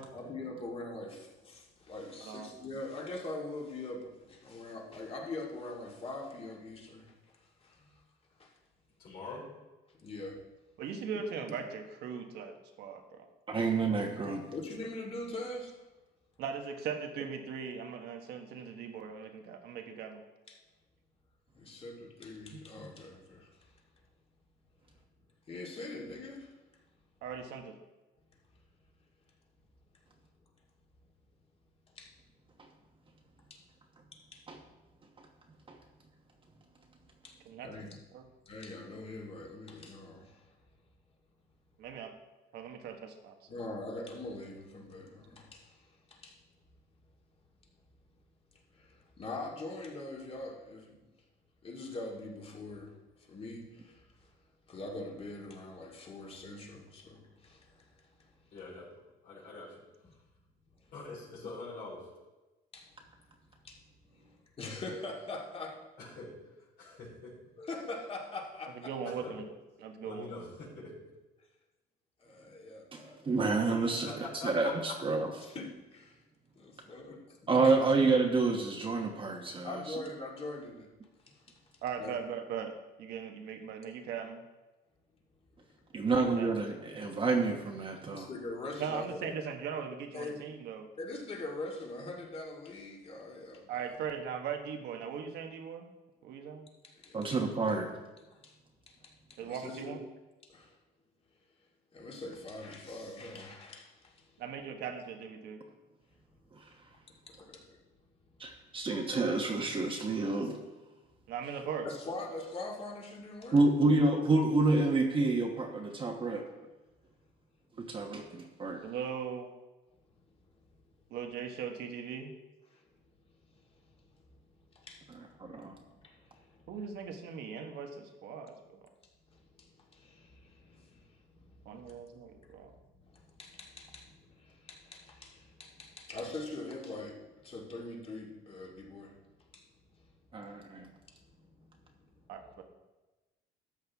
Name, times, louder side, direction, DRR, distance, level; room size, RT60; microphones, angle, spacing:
voice 1, 0.1-8.0 8.4-8.5 9.9-10.5 14.5-15.8 20.5-20.6 21.5-23.7 25.5-26.5 32.0-32.1 33.5-33.6 34.3-34.4 37.2-37.3 37.6-37.9 38.4-40.5 43.5-46.4 48.7-51.1 51.6-54.3 54.7-58.3 60.8-60.9 62.7-62.9 63.6-63.8 64.1-65.8 67.6-69.1 72.2-73.5 75.4-76.2 76.6-77.8 79.6-80.9 81.2-81.6 82.0-82.2 88.1-89.4 90.1-90.6 91.0-93.9 96.8-97.4 98.4-98.6 98.9-99.9 100.4-100.8 101.9-104.4 107.3-107.8 111.8-113.6 122.7-122.8 123.6-124.4 124.7-126.6 129.3-131.9 133.0-139.2 139.5-139.7 139.9-140.0 140.4-140.6 141.3-141.9 142.2-142.3, left 2 dB, 35° left, -1 dB, 2.3 m, -43 dB
voice 2, 9.0-9.4 58.5-58.9 59.2-59.8 60.9-62.1 66.0-66.3 66.8-67.4 69.0-69.3 70.0-70.9 74.0-74.9 77.1-77.2 77.8-77.9, left 3 dB, 65° left, -6 dB, 4.0 m, -44 dB
voice 3, 10.8-13.3 16.4-20.2 27.2-27.8 37.4-38.2 41.8-42.1 42.5-43.3 68.7-69.4 69.8-70.3 81.8-82.7 83.0-84.4 86.1-86.5 88.8-90.9 93.7-95.9 96.2-96.7 99.4-100.1 104.4-105.6 111.3-111.9 118.8-119.5 121.1-122.3 126.7-128.8 131.6-132.7 142.3-142.6, right 7 dB, 75° right, 5 dB, 1.4 m, -39 dB
voice 4, 13.5-14.4 34.5-34.6 35.7-35.8 72.9-74.1 74.4-75.3 77.5-79.8 85.9-88.3 97.1-97.9 108.4-110.6 113.5-116.5 117.8-118.8 125.4-125.7 140.3-140.9, right 3 dB, 30° right, 1 dB, 1.2 m, -29 dB
13.0 x 7.9 x 3.6 m, 1.1 s
cardioid pair, 110°, 17 cm